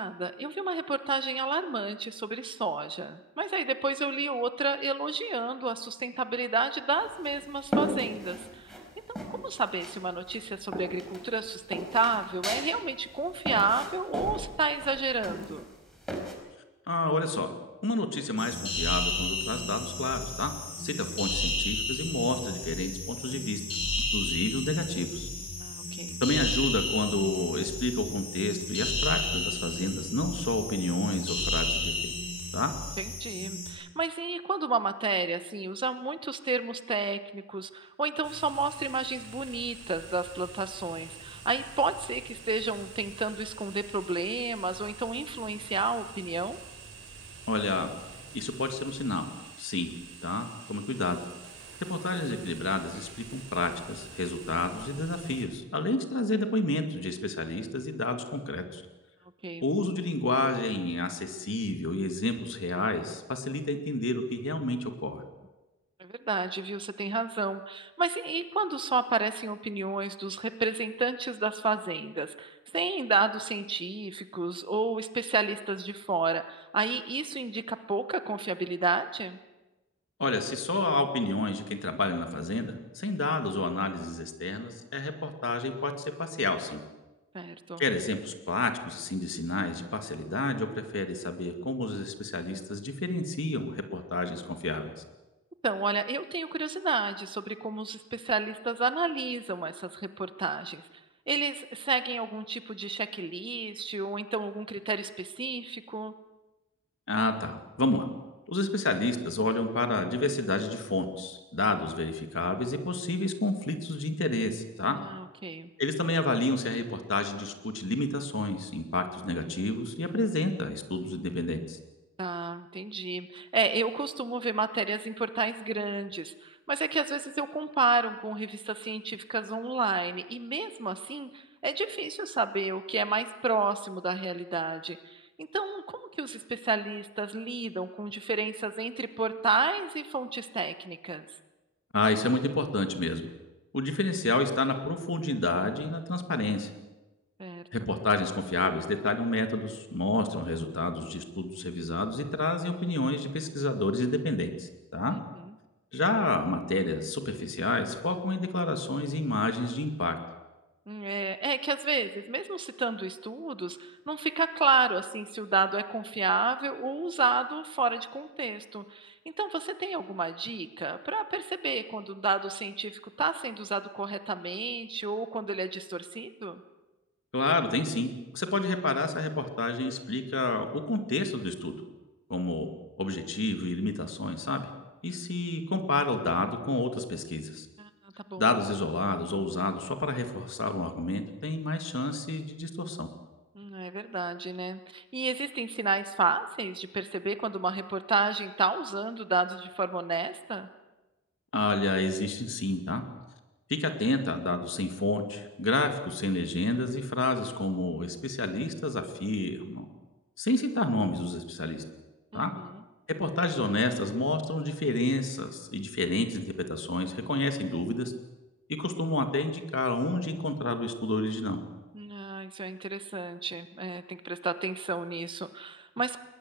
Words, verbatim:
Nada. Eu vi uma reportagem alarmante sobre soja, mas aí depois eu li outra elogiando a sustentabilidade das mesmas fazendas. Então, como saber se uma notícia sobre agricultura sustentável é realmente confiável ou se está exagerando? Ah, olha só. Uma notícia mais confiável quando traz dados claros, tá? Cita fontes científicas e mostra diferentes pontos de vista, inclusive os negativos. Ah, ok. Também ajuda quando explica o contexto e as práticas das fazendas, não só opiniões ou frases de efeito, tá? Entendi. Mas e quando uma matéria, assim, usa muitos termos técnicos, ou então só mostra imagens bonitas das plantações? Aí pode ser que estejam tentando esconder problemas, ou então influenciar a opinião? Olha, isso pode ser um sinal, sim, tá? Tome cuidado. Reportagens equilibradas explicam práticas, resultados e desafios, além de trazer depoimentos de especialistas e dados concretos. Ok. O uso de linguagem acessível e exemplos reais facilita entender o que realmente ocorre. É verdade, viu? Você tem razão. Mas e, e quando só aparecem opiniões dos representantes das fazendas, sem dados científicos ou especialistas de fora? Aí isso indica pouca confiabilidade? Olha, se só há opiniões de quem trabalha na fazenda, sem dados ou análises externas, a reportagem pode ser parcial, sim. Certo. Quer exemplos práticos, sim, de sinais de parcialidade ou prefere saber como os especialistas diferenciam reportagens confiáveis? Então, olha, eu tenho curiosidade sobre como os especialistas analisam essas reportagens. Eles seguem algum tipo de checklist ou então algum critério específico? Ah, tá. Vamos lá. Os especialistas olham para a diversidade de fontes, dados verificáveis e possíveis conflitos de interesse, Ah, tá? ok. Eles também avaliam se a reportagem discute limitações, impactos negativos e apresenta estudos independentes. Ah, entendi. É, eu costumo ver matérias em portais grandes, mas é que às vezes eu comparo com revistas científicas online e mesmo assim é difícil saber o que é mais próximo da realidade. Então, como que os especialistas lidam com diferenças entre portais e fontes técnicas? Ah, isso é muito importante mesmo. O diferencial está na profundidade e na transparência. Certo. Reportagens confiáveis detalham métodos, mostram resultados de estudos revisados e trazem opiniões de pesquisadores independentes, tá? Uhum. Já matérias superficiais focam em declarações e imagens de impacto. Hum, É, é que às vezes, mesmo citando estudos, não fica claro assim se o dado é confiável ou usado fora de contexto. Então, você tem alguma dica para perceber quando o dado científico está sendo usado corretamente ou quando ele é distorcido? Claro, tem sim. Você pode reparar se a reportagem explica o contexto do estudo, como objetivo e limitações, sabe? E se compara o dado com outras pesquisas. Ah, tá bom. Dados isolados ou usados só para reforçar um argumento têm mais chance de distorção. Hum, é verdade, né? E existem sinais fáceis de perceber quando uma reportagem está usando dados de forma honesta? Olha, existe sim, tá? Fique atenta a dados sem fonte, gráficos sem legendas e frases como especialistas afirmam, sem citar nomes dos especialistas, Uhum. tá? Reportagens honestas mostram diferenças e diferentes interpretações, reconhecem dúvidas e costumam até indicar onde encontrar o estudo original. Ah, isso é interessante. É, tem que prestar atenção nisso. Mas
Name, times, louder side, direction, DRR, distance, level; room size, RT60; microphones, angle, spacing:
voice 1, 0.0-8.7 9.1-15.7 25.6-26.2 33.0-46.6 59.4-59.6 66.0-79.4 87.3-87.8 95.6-100.8 101.3-106.1 114.8-115.7 122.2-141.2 147.4-147.7 155.1-155.2 155.5-155.6 160.9-176.6 187.8-188.5 193.5-200.7 212.3-212.8 221.9-226.2, right 4 dB, 25° right, 12 dB, 1.0 m, -31 dB
sound 1, 7.0-8.8 9.1-10.0 10.3-16.3, equal, ahead, 4.5 m, -35 dB
voice 2, 16.9-17.5 17.8-20.5 20.8-23.6 24.1-25.3 26.2-32.1 32.5-32.7 47.5-47.9 48.3-49.3 49.6-49.9 50.2-51.2 51.9-58.8 59.6-65.2 80.2-86.8 87.8-94.9 107.1-108.1 108.5-115.0 115.8-121.8 141.9-143.2 143.7-146.7 147.7-155.2 155.9-160.2 177.3-181.8 182.3-182.7 183.0-184.7 185.0-187.7 188.4-193.1 201.5-203.0 203.7-209.9 210.4-211.8 212.3-212.5 213.2-218.1 218.7-221.6, left 2 dB, 80° left, 7 dB, 2.3 m, -30 dB
sound 2, 18.4-33.7, left 2 dB, 30° left, 5.4 m, -33 dB
sound 3, 38.2-55.4, right 5 dB, 75° right, 4.8 m, -47 dB
21.0 x 20.5 x 7.9 m, 1.1 s
head